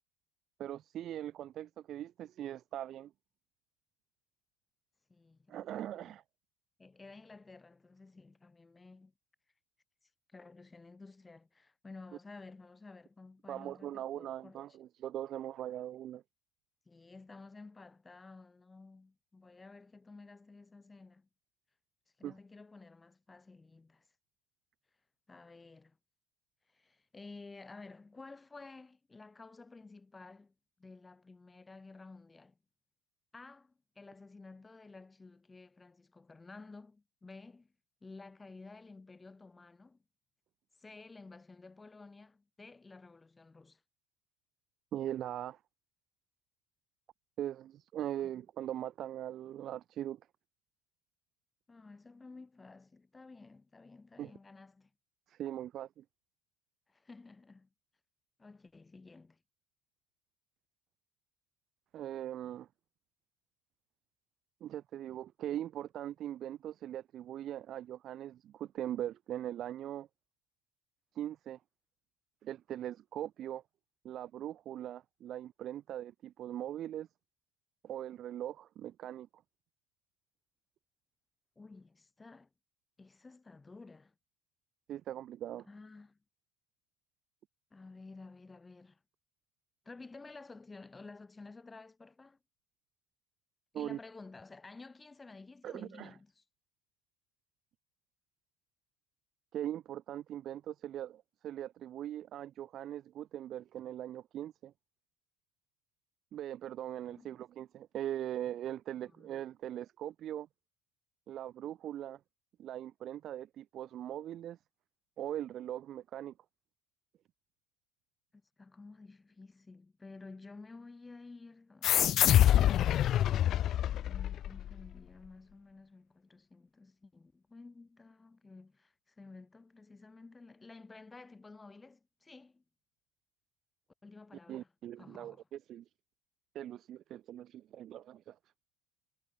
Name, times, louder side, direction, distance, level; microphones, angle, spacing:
voice 1, 0.6-3.1 5.5-6.2 13.5-16.2 22.2-22.3 44.9-45.6 47.4-50.2 54.2-54.3 55.3-56.0 61.9-62.7 64.6-70.1 71.1-71.6 72.4-73.6 74.0-77.1 77.8-79.4 84.9-85.7 93.7-94.0 95.6-96.1 99.5-104.7 106.3-110.5 111.3-112.2 112.6-114.6 115.2-116.3 134.5-135.8 136.5-138.4, right 11 dB, 35° right, 1.1 m, -41 dB
voice 2, 5.1-6.1 6.8-9.1 10.0-14.6 16.8-21.3 22.2-24.1 25.3-26.0 26.7-32.6 33.3-37.7 38.0-40.0 40.8-43.8 48.2-48.4 51.7-54.9 56.9-57.7 58.4-59.4 81.6-82.5 83.0-84.1 85.6-86.2 87.7-89.0 89.8-92.4 93.7-96.4 107.1-107.4 109.0-109.3 118.3-132.6 134.0-134.7 135.0-135.5, left 3 dB, 10° left, 6.3 m, -53 dB
sound 1, 121.8-124.9, left 11 dB, 30° left, 0.4 m, -26 dB
cardioid pair, 175°, 0 cm